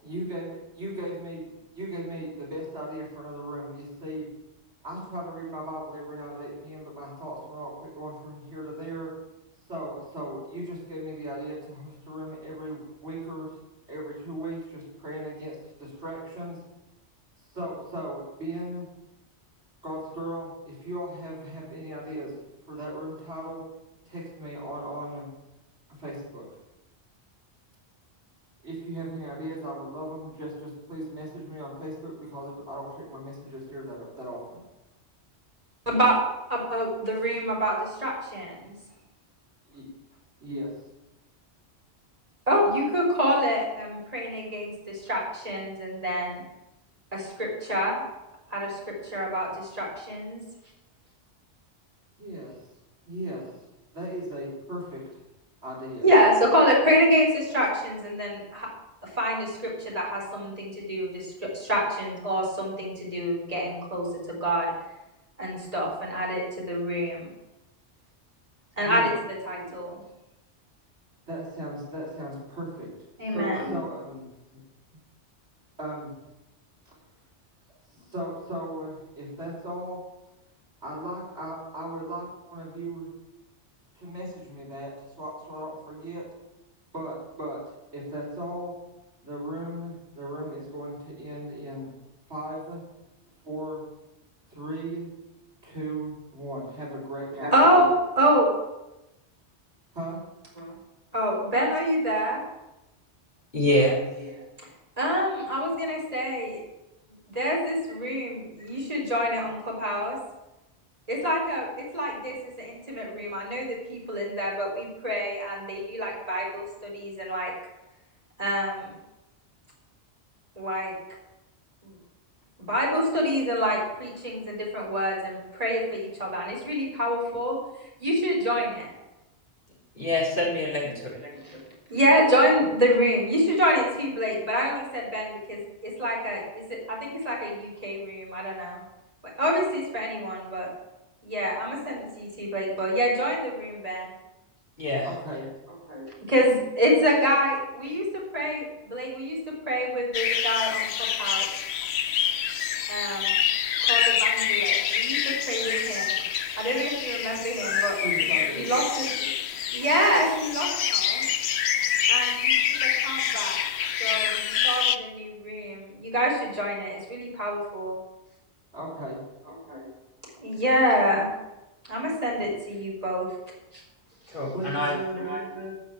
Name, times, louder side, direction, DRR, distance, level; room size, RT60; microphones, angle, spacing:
voice 1, 0.0-4.3 4.8-9.1 9.7-13.5 13.9-16.6 17.5-18.9 19.8-22.3 22.7-23.6 24.0-25.3 25.9-26.4 28.6-34.6 39.7-39.9 40.4-40.7 52.2-52.5 53.1-53.5 53.9-55.2 55.6-56.1 68.8-69.2 71.3-72.9 73.7-74.6 75.8-76.2 77.9-80.0 80.8-83.1 84.0-86.3 86.9-87.6 87.9-88.7 89.2-91.9 92.3-92.8 93.4-93.8 94.5-95.1 95.6-97.5 99.9-100.2 145.0-145.5 158.0-158.7 168.7-169.2 174.5-175.2, right 1 dB, 75° right, -5 dB, 5.5 m, -37 dB
voice 2, 35.9-36.2 36.5-38.8 42.5-46.4 47.1-48.0 48.5-50.4 56.0-58.7 59.0-64.7 65.4-67.3 68.8-69.1 69.4-70.0 73.2-73.8 97.4-98.5 100.6-100.8 101.1-102.4 104.3-104.4 105.0-106.6 107.3-110.2 111.1-111.7 111.9-117.5 118.4-118.9 120.6-120.9 121.8-121.9 122.6-127.6 128.0-128.9 131.2-131.6 131.9-136.4 136.7-138.8 139.4-140.7 141.2-144.1 145.9-148.0 148.3-149.4 149.7-151.5 152.9-153.4 153.8-156.2 156.5-159.4 159.7-161.3 162.1-163.6 164.0-168.0 169.7-169.9 170.4-171.3 171.9-173.3 173.7-173.8 175.2-175.7, equal, 35° right, -3 dB, 4.1 m, -26 dB
voice 3, 103.5-104.0 129.9-130.9 144.8-145.1 174.3-174.9, left 1 dB, 45° left, -6 dB, 4.7 m, -25 dB
sound 1, 150.1-165.0, left 10 dB, 70° left, 0.9 m, -26 dB
12.5 x 6.5 x 8.8 m, 0.97 s
omnidirectional pair, 1.2 m